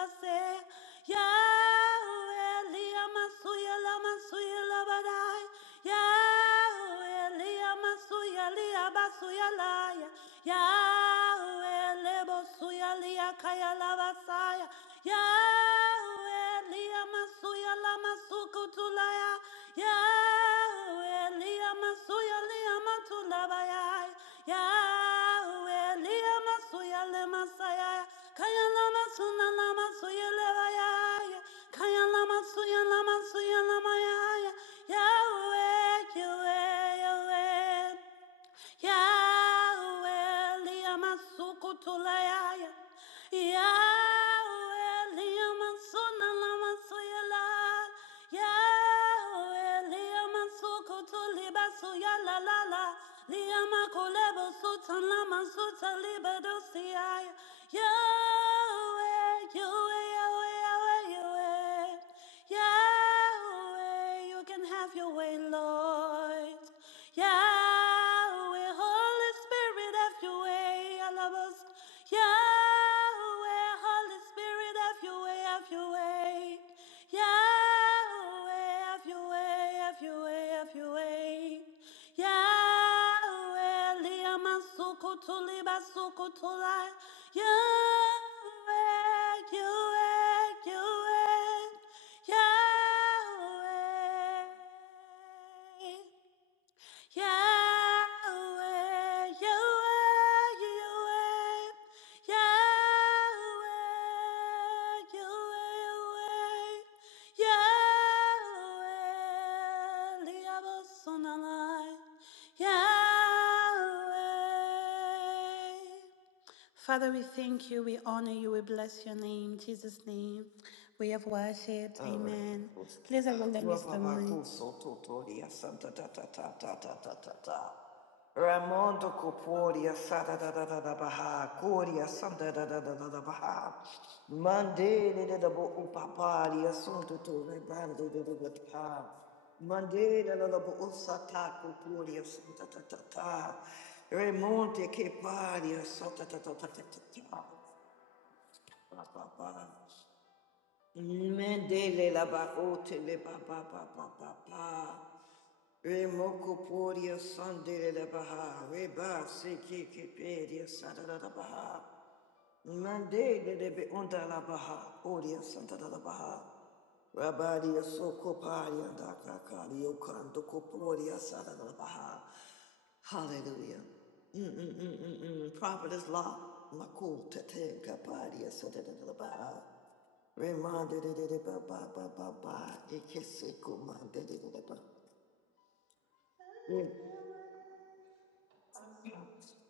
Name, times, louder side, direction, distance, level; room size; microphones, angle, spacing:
voice 1, 0.0-28.1 28.4-38.0 38.6-42.7 43.0-53.0 53.3-96.1 96.8-116.1 116.5-122.7 123.0-124.4, left 15 dB, 75° left, 0.4 m, -32 dB
voice 2, 122.0-122.9 123.6-127.7 128.4-139.1 139.6-148.2 148.7-150.0 150.9-155.0 155.8-161.8 162.6-166.4 167.1-172.7 173.0-173.9 174.3-176.4 176.7-179.6 180.4-184.8 186.7-186.9 189.0-189.3, left 11 dB, 50° left, 0.9 m, -38 dB
voice 3, 186.4-188.0 188.7-189.2, right 4 dB, 75° right, 4.3 m, -52 dB
24.0 x 17.0 x 2.6 m
hypercardioid pair, 90°, 16 cm